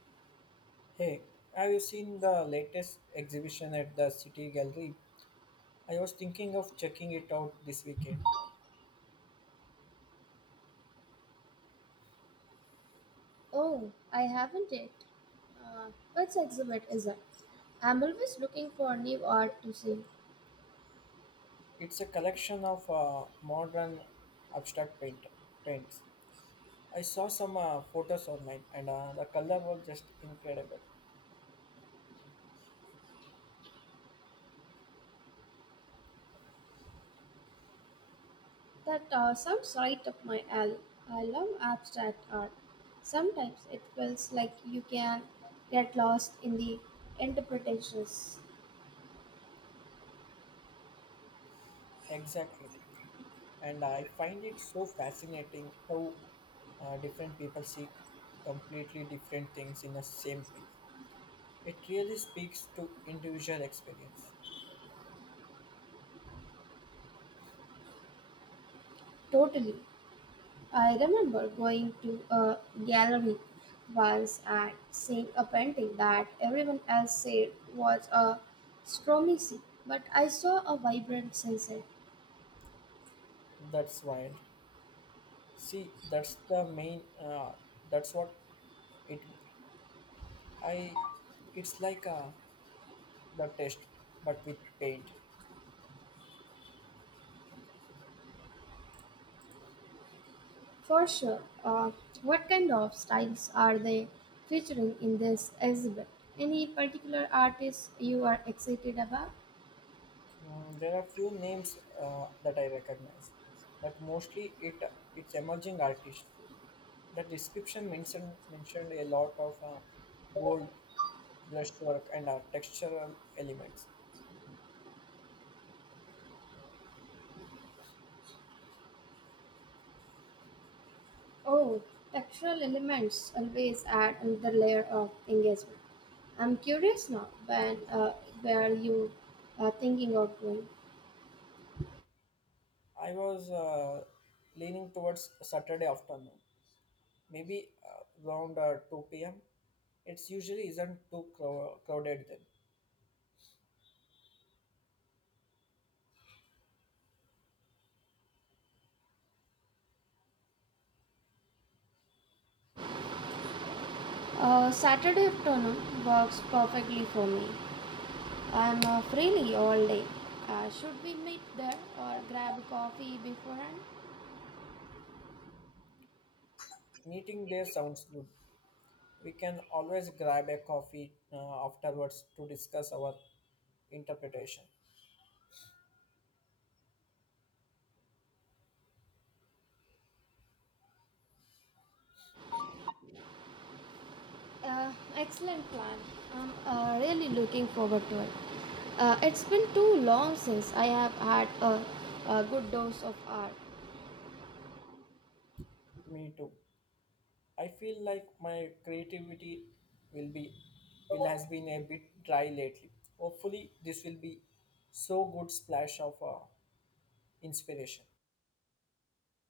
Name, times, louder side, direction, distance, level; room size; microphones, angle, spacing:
voice 1, 1.5-4.9 5.9-8.2 21.8-24.1 24.5-25.2 25.7-26.0 26.9-30.8 45.4-45.5 51.7-52.7 53.6-56.2 56.8-57.9 58.4-60.7 61.6-64.1 64.4-64.9 83.6-84.4 85.6-87.6 87.8-88.3 89.1-89.4 90.3-91.2 91.5-92.4 93.3-93.8 94.2-95.0 96.2-96.7 110.4-113.2 113.8-116.2 117.1-119.8 120.3-120.7 121.5-123.7 127.8-127.9 143.0-144.1 144.5-146.4 147.3-149.4 150.1-152.4 156.3-156.4 163.3-163.4 172.1-172.2 176.6-176.8 177.0-178.3 179.0-183.2 183.9-184.7 185.5-185.8 192.2-192.8 206.1-206.6 207.6-209.7 210.1-212.8 213.2-214.4 214.9-216.5 217.4-218.0, left 3 dB, 30° left, 0.6 m, -38 dB
voice 2, 13.5-14.8 15.7-15.9 16.2-17.1 17.8-19.5 19.8-20.0 38.9-39.9 40.2-40.8 41.1-42.5 43.1-43.5 44.0-45.2 45.7-46.8 47.2-48.0 69.3-69.8 70.7-73.4 73.9-74.7 75.1-78.4 79.1-79.4 79.9-81.8 100.9-101.9 102.2-104.1 104.5-105.9 106.4-107.7 108.0-108.4 108.7-109.3 121.0-121.1 131.5-131.8 132.1-135.6 136.4-138.1 138.4-139.1 139.6-140.6 162.8-173.8 194.6-196.0 196.3-203.5, right 3 dB, 25° right, 0.5 m, -31 dB
16.5 x 13.5 x 3.4 m
head